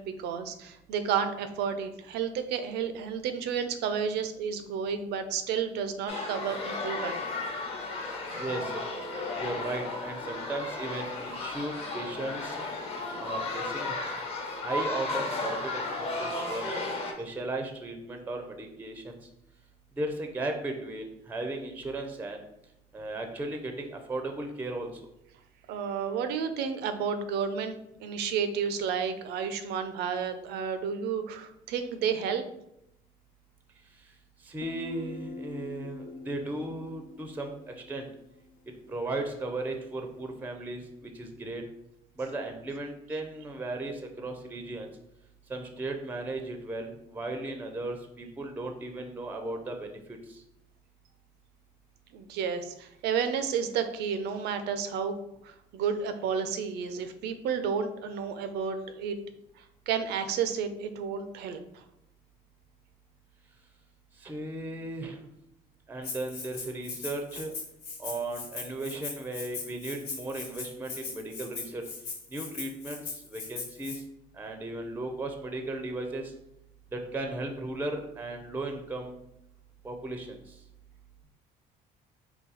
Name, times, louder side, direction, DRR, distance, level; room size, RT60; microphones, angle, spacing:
voice 1, 0.0-7.2 25.7-32.4 52.1-59.2 59.9-61.8, right 7 dB, 80° right, 9 dB, 0.5 m, -31 dB
sound 1, 6.1-17.1, left 2 dB, 35° left, 0.9 m, -34 dB
voice 2, 8.0-8.7 9.4-12.6 13.2-15.7 16.0-16.6 17.2-19.2 20.0-22.4 22.9-24.9 34.4-37.6 37.9-38.1 38.9-41.6 42.2-44.9 45.5-50.4 64.2-65.3 65.9-67.5 68.0-71.8 72.3-74.0 74.3-76.3 76.9-79.1 79.8-80.5, right 2 dB, 10° right, 4 dB, 0.5 m, -36 dB
Guitar, 34.6-38.2, left 3 dB, 50° left, 0.5 m, -42 dB
Rattle (instrument), 66.0-74.0, left 4 dB, 70° left, 1.2 m, -39 dB
4.0 x 2.3 x 3.9 m, 0.81 s
cardioid pair, 110°, 17 cm